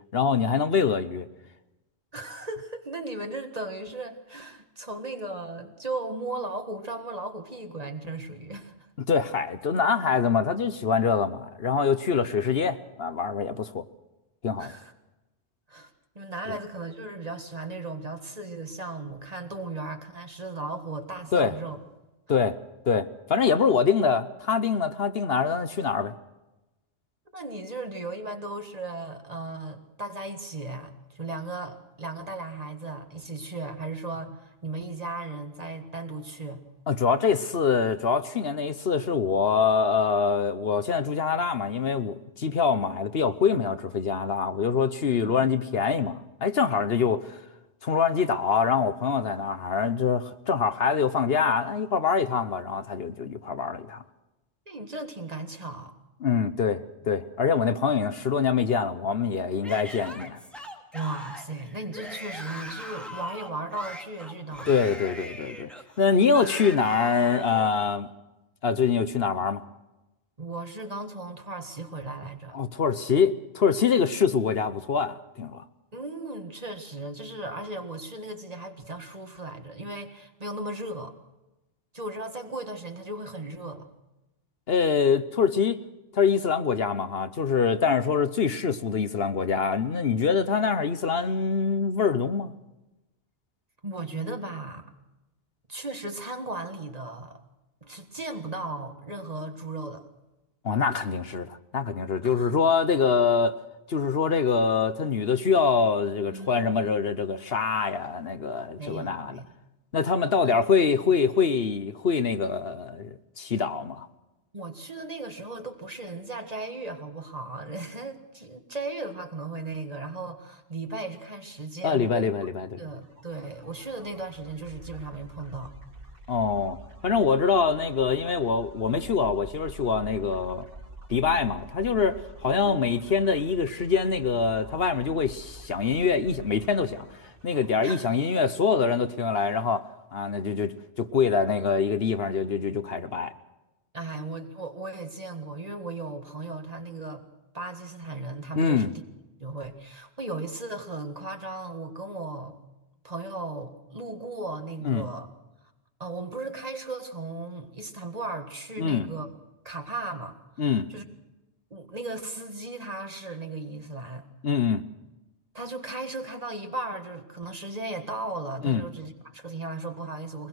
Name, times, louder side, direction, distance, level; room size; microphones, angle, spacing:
voice 1, 0.1-1.3 9.1-13.8 14.4-14.7 16.5-16.6 21.3-21.5 22.3-22.6 22.9-26.1 36.9-47.4 47.8-54.0 56.2-60.4 64.7-65.7 66.0-68.1 68.6-69.6 72.5-75.6 84.7-85.8 86.1-92.5 100.6-103.6 103.9-109.4 109.9-114.1 121.8-122.8 126.3-126.8 127.0-130.7 131.1-137.1 137.4-139.8 140.1-143.3 148.6-148.9 154.8-155.1 158.8-159.1 160.6-160.9 164.4-164.8 168.6-168.9, left 6 dB, 60° left, 1.1 m, -24 dB
voice 2, 2.1-8.9 14.6-14.9 15.7-15.9 16.2-21.8 22.3-22.4 27.3-36.6 45.1-45.5 54.7-55.9 60.9-64.8 70.4-72.6 74.0-74.1 75.9-81.2 81.9-83.9 93.8-94.9 95.7-97.4 97.8-100.0 102.2-102.5 106.3-106.9 108.8-109.5 110.4-110.6 111.0-111.1 114.5-122.3 122.8-125.8 132.4-132.8 137.8-138.1 138.4-138.5 143.9-147.3 147.5-148.9 149.4-152.6 153.0-155.3 156.0-159.3 159.7-161.1 161.7-164.2 165.5-170.5, right 2 dB, 35° right, 1.9 m, -36 dB
Yell / Screaming, 59.6-67.9, equal, ahead, 2.2 m, -41 dB
sound 1, 122.9-138.6, right 2 dB, 55° right, 3.8 m, -47 dB
22.5 x 21.0 x 6.3 m
omnidirectional pair, 1.1 m